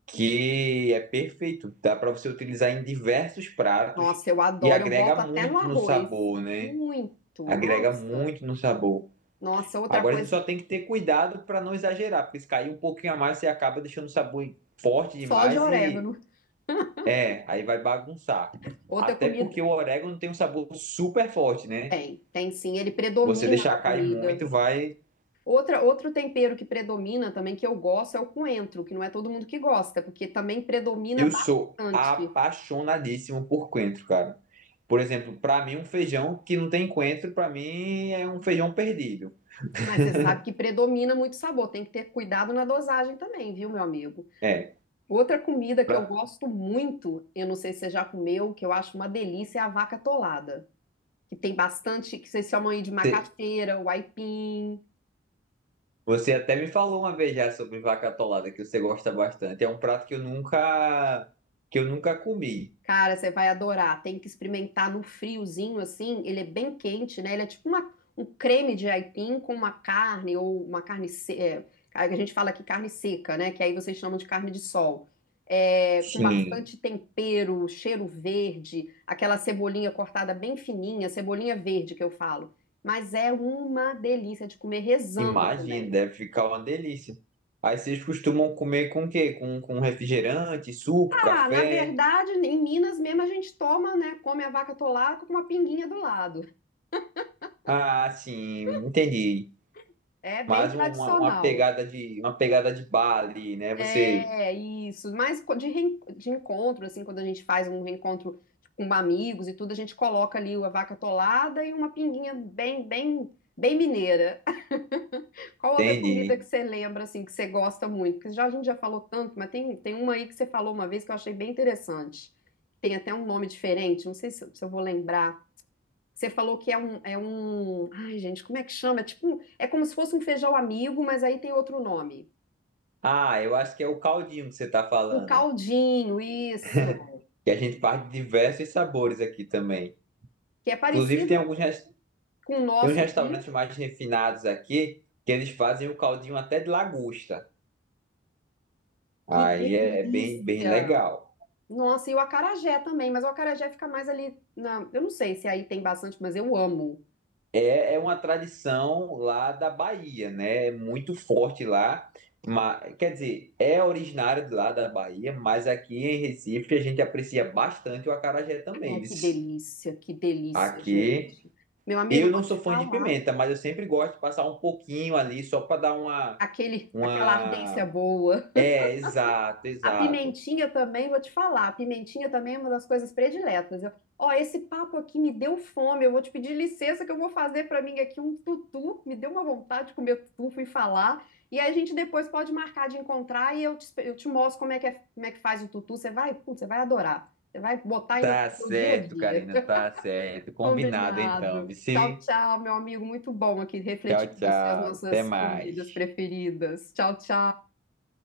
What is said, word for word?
que é perfeito. Dá para você utilizar em diversos pratos Nossa, eu e adoro, eu agrega boto até no muito no arroz. sabor, né? Muito, Agrega nossa. muito no sabor. Nossa, outra Agora a gente coisa, só tem que ter cuidado para não exagerar, porque se cair um pouquinho a mais, você acaba deixando o sabor forte só de demais e orégano. é, aí vai bagunçar. Outra Até comida, porque o orégano tem um sabor super forte, né? tem, tem sim, ele Você predomina na deixar cair comida. muito, vai. Outra, outro tempero que predomina também, que eu gosto, é o coentro, que não é todo mundo que gosta, porque também predomina Eu sou bastante. apaixonadíssimo por coentro, cara. Por exemplo, para mim, um feijão que não tem coentro, para mim é um feijão perdido. Mas você sabe que predomina muito sabor, tem que ter cuidado na dosagem também, viu, meu amigo? É, Outra comida que eu pra... gosto muito, eu não sei se você já comeu, que eu acho uma delícia, é a vaca atolada. Que tem bastante, que vocês chamam aí de macaxeira, o aipim. Você até me falou uma vez já sobre vaca atolada, que você gosta bastante. É um prato que eu nunca, que eu nunca comi. Cara, você vai adorar. Tem que experimentar no friozinho, assim. Ele é bem quente, né? Ele é tipo uma- um creme de aipim com uma carne, ou uma carne seca. A gente fala aqui carne seca, né? Que aí vocês chamam de carne de sol. É, com Sim. bastante tempero, cheiro verde, aquela cebolinha cortada bem fininha, cebolinha verde que eu falo. Mas é uma delícia de comer rezando Imagina, também. deve ficar uma delícia. Aí vocês costumam comer com o quê? Com, com refrigerante, suco, Ah, na café? verdade, em Minas mesmo a gente toma, né? Come a vaca atolada com uma pinguinha do lado. Ah, sim, entendi. É bem Mais um- uma, uma tradicional. pegada de, uma pegada de bar ali, né? Você. É, isso. Mas co- de, reen- de encontro, assim, quando a gente faz um reencontro tipo, com amigos e tudo, a gente coloca ali a vaca atolada e uma pinguinha bem, bem, bem mineira. Qual outra comida Entendi. que você lembra, assim, que você gosta muito? Porque já, a gente já falou tanto, mas tem, tem uma aí que você falou uma vez que eu achei bem interessante. Tem até um nome diferente, não sei se, se eu vou lembrar. Você falou que é um, é um. Ai, gente, como é que chama? É tipo, um- é como se fosse um feijão amigo, mas aí tem outro nome. Ah, eu acho que é o caldinho que você tá O falando. caldinho, isso. Que a gente faz de diversos sabores aqui também. Que é Inclusive, tem parecido alguns, res- com o tem uns nosso aqui. restaurantes mais refinados aqui que eles fazem o caldinho até de lagosta. Que Aí é, é bem, bem delícia! legal. Nossa, e o acarajé também, mas o acarajé fica mais ali na. Eu não sei se aí tem bastante, mas eu amo. É, é uma tradição lá da Bahia, né? É muito forte lá. Mas, quer dizer, é originário de lá da Bahia, mas aqui em Recife a gente aprecia bastante o acarajé também. Ai, que Vixe. delícia, que delícia, Aqui, gente. Meu amigo, eu não vou te sou fã de falar. pimenta, mas eu sempre gosto de passar um pouquinho ali só para dar uma, Aquele, aquela ardência uma... boa. É, exato, A exato. pimentinha também, vou te falar, a pimentinha também é uma das coisas prediletas. Eu- Ó, esse papo aqui me deu fome, eu vou te pedir licença que eu vou fazer pra mim aqui um tutu, me deu uma vontade de comer tutu, fui falar. E aí a gente depois pode marcar de encontrar e eu te, eu te mostro como é que, é, como é que faz o tutu. Você vai, putz, você vai adorar. Você vai botar aí no Tá seu dia a certo, dia. Karina, tá certo. Combinado então. Combinado. Tchau, Vici. tchau, meu amigo. Muito bom aqui Tchau, refletir com você as tchau. Até nossas comidas mais. preferidas. Tchau, tchau.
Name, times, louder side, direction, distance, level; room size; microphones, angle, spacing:
voice 1, 0.1-4.1 4.6-6.7 7.5-9.0 9.9-14.5 14.8-16.0 17.1-18.7 19.0-21.9 23.2-24.9 31.2-34.3 34.9-40.4 44.4-44.7 45.9-46.1 53.0-53.2 56.1-61.3 61.7-62.7 76.1-76.6 85.2-87.1 87.6-91.9 97.7-99.4 100.5-104.2 115.8-116.3 133.0-135.3 136.6-137.0 137.5-139.9 140.9-141.8 142.8-144.9 145.3-147.4 149.3-151.2 157.5-162.1 162.5-169.3 170.5-171.3 172.1-176.4 176.9-177.8 178.6-180.2 198.2-202.1 204.1-206.0, right 3 dB, 45° right, 0.7 m, -26 dB
voice 2, 4.0-6.1 6.6-7.1 7.4-7.8 8.1-8.3 9.4-10.3 15.3-16.2 16.7-17.1 18.9-19.5 21.9-24.4 25.5-31.5 31.8-32.3 39.9-44.1 45.1-50.6 51.4-54.8 62.9-67.9 68.2-71.6 71.9-75.0 75.5-82.5 82.8-85.9 91.1-96.5 96.9-97.5 98.7-98.8 100.2-101.6 103.8-108.4 108.8-113.3 113.6-122.3 122.8-125.4 126.2-132.2 135.1-137.2 140.7-141.4 142.5-143.4 149.4-150.3 150.6-151.0 151.7-157.0 168.9-170.6 170.9-171.2 171.9-172.3 172.7-173.1 176.4-179.1 179.8-183.9 184.2-191.2 191.5-197.2 197.5-198.3 198.6-199.8 200.6-201.7 201.9-204.2 204.4-207.5, left 3 dB, 50° left, 1.0 m, -27 dB
15.0 x 5.6 x 3.2 m
head